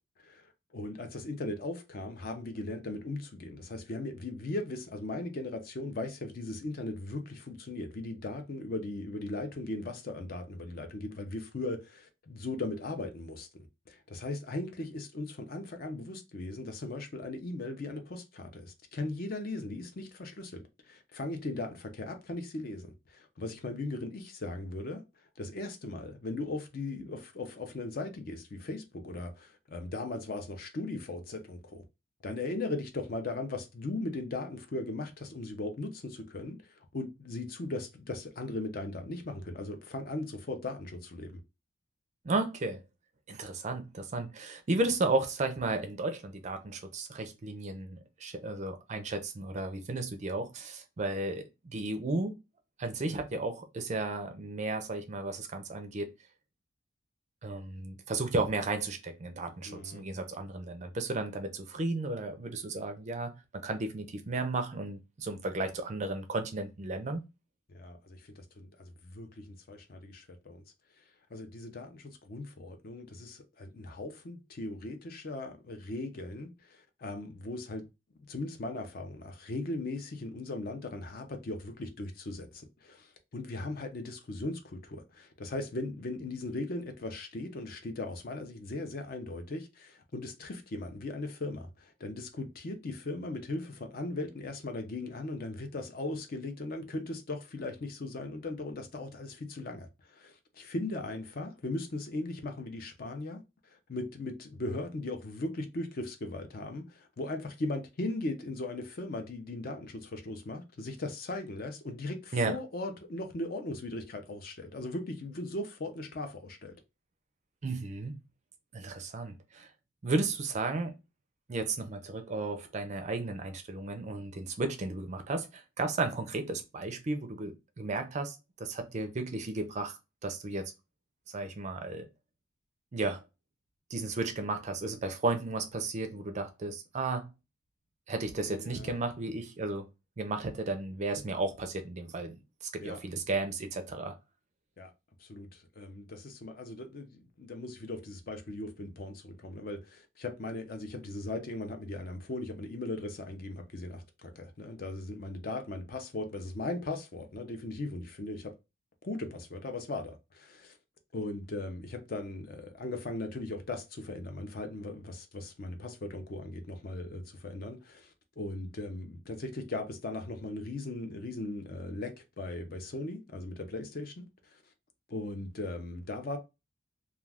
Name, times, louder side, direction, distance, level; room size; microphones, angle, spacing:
voice 1, 0.7-13.5 13.9-25.0 25.4-31.8 32.2-41.4 59.7-60.1 67.7-70.6 71.3-77.9 78.3-103.4 103.7-116.8 138.5-139.0 142.8-143.0 144.8-144.9 145.2-158.5 159.0-160.8 161.1-174.2 174.5-174.6 175.1-176.4, left 2 dB, 45° left, 0.5 m, -38 dB
voice 2, 42.2-42.8 43.3-52.4 52.8-56.1 57.4-63.3 63.6-67.2 112.3-112.6 117.6-118.2 118.7-119.7 120.0-120.9 121.5-130.7 131.3-132.1 132.9-133.2 133.9-137.3 138.1-139.9 140.2-144.1, right 2 dB, 35° right, 0.4 m, -34 dB
2.3 x 2.3 x 3.3 m
head